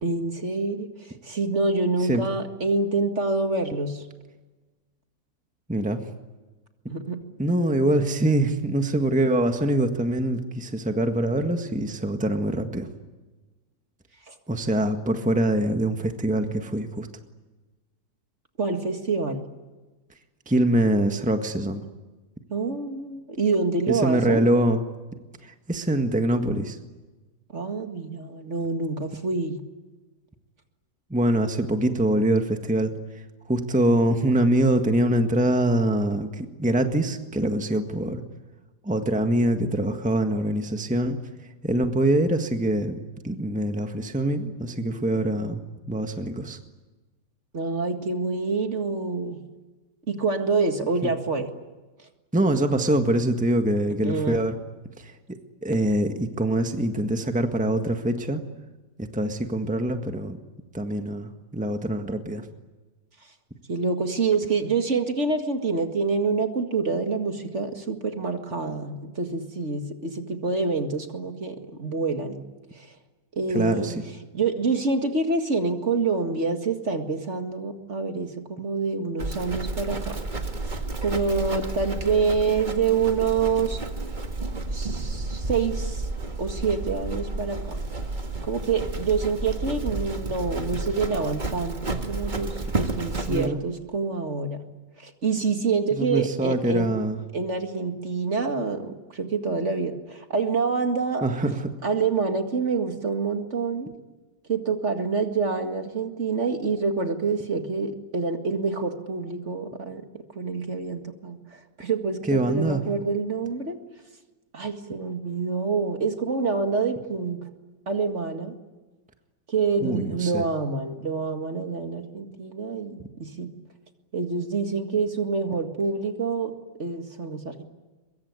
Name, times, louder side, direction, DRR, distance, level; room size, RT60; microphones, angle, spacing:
voice 1, 0.0-4.0 6.9-7.2 14.3-14.4 18.6-19.4 22.5-24.4 27.5-29.6 47.5-49.4 50.1-51.5 54.0-54.4 63.7-72.4 72.7-72.9 73.3-73.9 74.3-80.2 81.0-83.8 84.7-86.1 86.4-87.8 88.4-94.6 95.0-96.9 97.3-101.2 101.8-103.9 104.5-110.0 110.4-113.8 114.5-117.5 117.9-118.6 119.5-123.5 124.1-126.5 126.8-127.6, right 4 dB, 45° right, 6 dB, 2.3 m, -27 dB
voice 2, 5.7-6.0 6.8-6.9 7.4-12.9 14.5-17.1 20.5-21.8 23.9-24.8 25.4-26.8 31.1-32.9 33.5-38.2 38.8-41.2 41.6-45.6 45.9-46.6 52.3-54.6 55.0-55.1 55.6-58.4 59.0-60.4 60.7-62.5 73.5-73.9 93.3-93.6 96.0-97.2 101.2-101.7 112.3-112.8 119.8-120.4, right 1 dB, 5° right, 6 dB, 1.6 m, -24 dB
Livestock farm animals working animals, 79.2-93.5, right 2 dB, 30° right, 1.8 m, -31 dB
24.0 x 23.0 x 9.6 m, 1.2 s
omnidirectional pair, 1.8 m